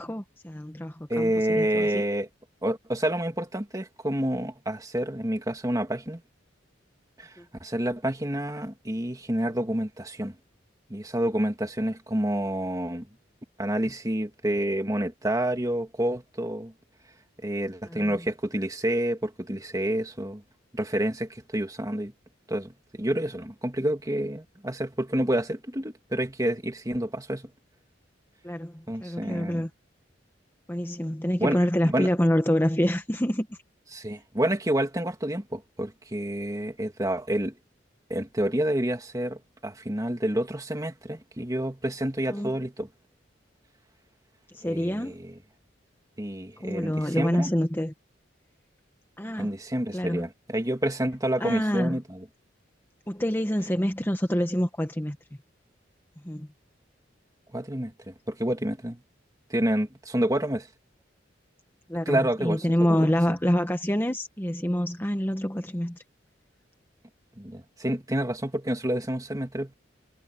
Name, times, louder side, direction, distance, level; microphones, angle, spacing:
voice 1, 0.0-2.0 7.4-7.5 17.9-18.2 28.4-29.7 30.7-33.6 42.3-42.5 44.5-45.2 46.6-47.9 49.2-49.5 49.9-50.3 51.4-52.0 53.1-55.2 56.2-56.5 61.9-66.0, equal, 10° left, 1.2 m, -27 dB
voice 2, 1.1-2.3 2.6-6.2 7.2-7.3 7.6-10.4 10.9-13.1 13.6-16.7 17.4-20.4 20.7-22.1 22.5-27.5 28.9-29.6 31.4-31.6 31.9-32.1 33.9-37.5 38.1-42.9 44.6-45.3 46.2-47.5 49.4-52.2 57.5-59.0 59.5-60.7 62.1-62.7 63.0-63.4 67.4-69.7, right 1 dB, 20° right, 2.2 m, -28 dB
head